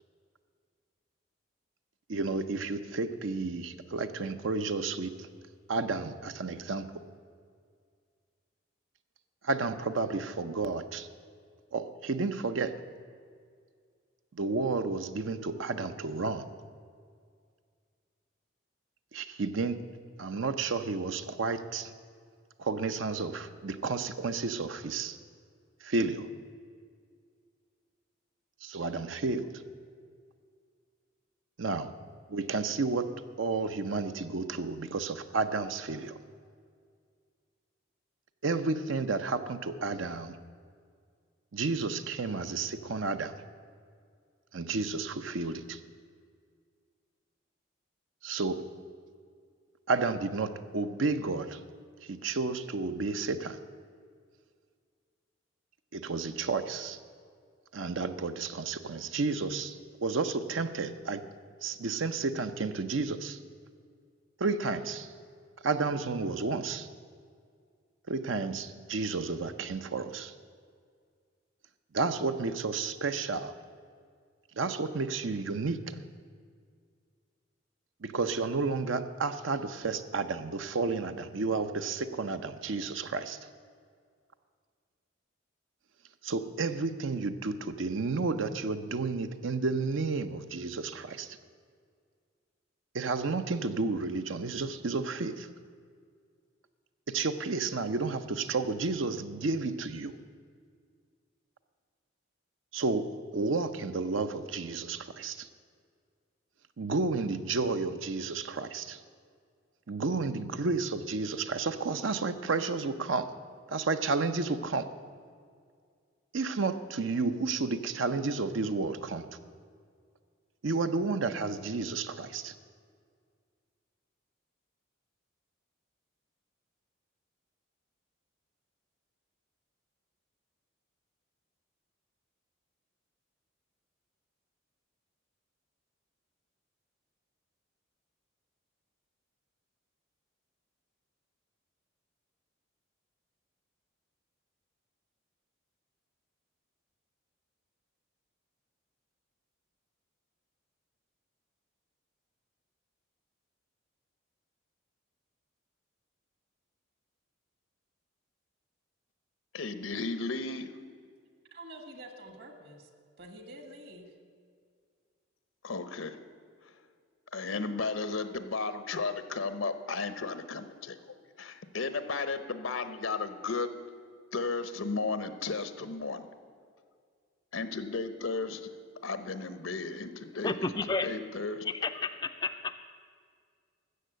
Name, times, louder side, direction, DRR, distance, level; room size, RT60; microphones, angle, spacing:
voice 1, 2.1-5.3 5.7-6.9 9.4-11.1 11.7-12.7 14.3-16.4 19.1-19.8 20.2-21.9 22.6-25.2 25.8-26.3 28.6-29.6 31.6-31.9 32.3-36.2 38.4-40.4 41.5-43.3 44.5-45.8 48.2-48.7 49.9-51.6 52.0-53.6 55.9-57.0 57.7-61.2 61.6-63.4 64.4-65.1 65.6-66.9 68.1-70.3 71.9-73.5 74.6-76.0 78.0-83.4 86.2-91.4 92.9-95.5 97.1-100.1 102.7-105.5 106.8-109.0 109.9-113.3 113.7-114.9 116.3-119.2 120.6-122.5, right 3 dB, 75° right, 10 dB, 0.7 m, -31 dB
voice 2, 159.5-160.7 165.6-166.2 167.3-173.7 174.3-176.3 177.5-178.7 179.0-181.6, left 4 dB, 85° left, 11 dB, 0.9 m, -34 dB
voice 3, 161.5-162.9 163.2-164.1, right 1 dB, 50° right, 5 dB, 1.5 m, -47 dB
voice 4, 180.4-181.1 181.8-182.7, left 4 dB, 20° left, 9 dB, 0.4 m, -31 dB
13.5 x 7.5 x 7.9 m, 2.1 s
head